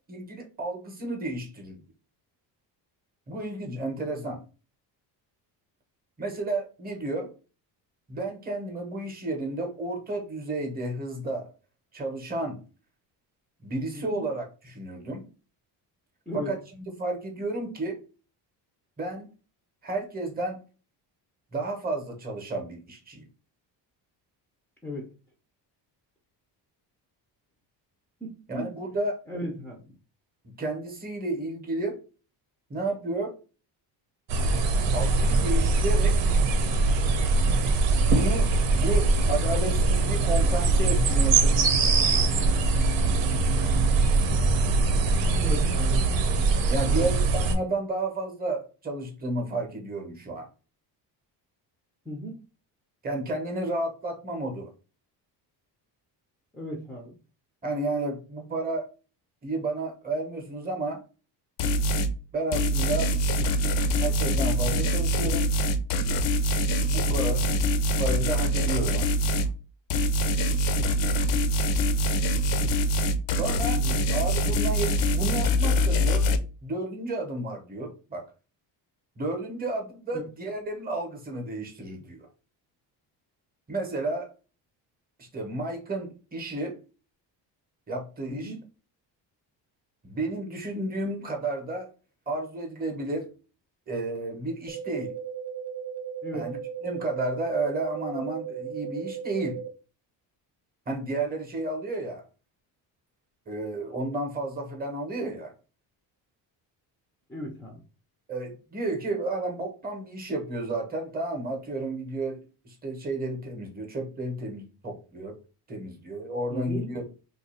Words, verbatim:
ilgili algısını değiştirir. Bu ilginç, enteresan. Mesela ne diyor? Ben kendimi bu iş yerinde orta düzeyde hızda çalışan birisi olarak düşünürdüm. Fakat Evet. şimdi fark ediyorum ki ben herkesten daha fazla çalışan bir işçiyim. Evet. Yani burada Evet. Ha. kendisiyle ilgili ne yapıyor? Algıyı değiştirerek bunu bu adaletsizliği kompanse etmeye çalışıyor. Evet. Yani diğer insanlardan daha fazla çalıştığımı fark ediyorum şu an. Hı hı. Yani kendini rahatlatma modu. Evet abi. Yani yani bu parayı bana vermiyorsunuz ama ben aslında her şeyden fazla çalışıyorum. Bu para, bu parayı da hak ediyorum. Sonra abi bundan, bunu yapmak da diyor. Dördüncü adım var diyor. Bak. Dördüncü adımda diğerlerinin algısını değiştirir diyor. Mesela işte Mike'ın işi, yaptığı iş benim düşündüğüm kadar da arzu edilebilir e, bir iş değil. Evet. Yani düşündüğüm kadar da öyle aman aman iyi bir iş değil. Hani diğerleri şey alıyor ya, e, ondan fazla falan alıyor ya. Evet abi. E, diyor ki adam boktan bir iş yapıyor zaten, tamam mı? Atıyorum gidiyor işte şeyleri temizliyor, çöpleri temiz topluyor, temizliyor. Oradan Hı-hı. gidiyor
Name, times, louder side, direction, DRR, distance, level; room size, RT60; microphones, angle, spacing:
voice 1, 0.1-1.8 3.3-4.4 6.2-7.3 8.1-11.5 11.9-12.6 13.6-15.2 16.3-18.0 19.0-19.3 19.8-20.6 21.5-23.2 28.5-29.2 30.4-32.0 32.7-33.4 34.9-36.2 38.0-41.9 46.7-50.5 53.0-54.7 57.6-58.9 59.4-61.0 62.3-63.1 64.0-65.5 66.9-67.6 68.0-69.4 73.4-73.8 74.1-76.2 76.6-78.2 79.2-82.3 83.7-84.3 85.2-86.8 87.9-88.5 90.0-91.9 92.3-93.3 93.9-95.1 96.3-99.6 100.9-102.2 103.5-105.5 108.3-115.4 115.7-117.0, right 2 dB, 20° right, 4 dB, 0.7 m, -32 dB
voice 2, 13.9-14.3 16.3-16.5 24.8-25.1 28.2-28.7 29.3-29.9 45.4-46.0 46.9-47.1 52.1-52.4 56.5-57.2 73.7-74.2 80.1-80.2 88.3-88.6 96.2-96.5 107.3-107.8 116.5-116.9, equal, 5° left, 0 dB, 0.3 m, -36 dB
sound 1, 34.3-47.6, right 3 dB, 85° right, 0.8 m, -22 dB
sound 2, 61.6-62.1 62.5-69.5 69.9-76.4, equal, 75° left, 0.6 m, -24 dB
sound 3, 94.7-99.7, right 8 dB, 55° right, 0.5 m, -36 dB
2.6 x 2.4 x 4.1 m, 0.34 s
cardioid pair, 175°, 43 cm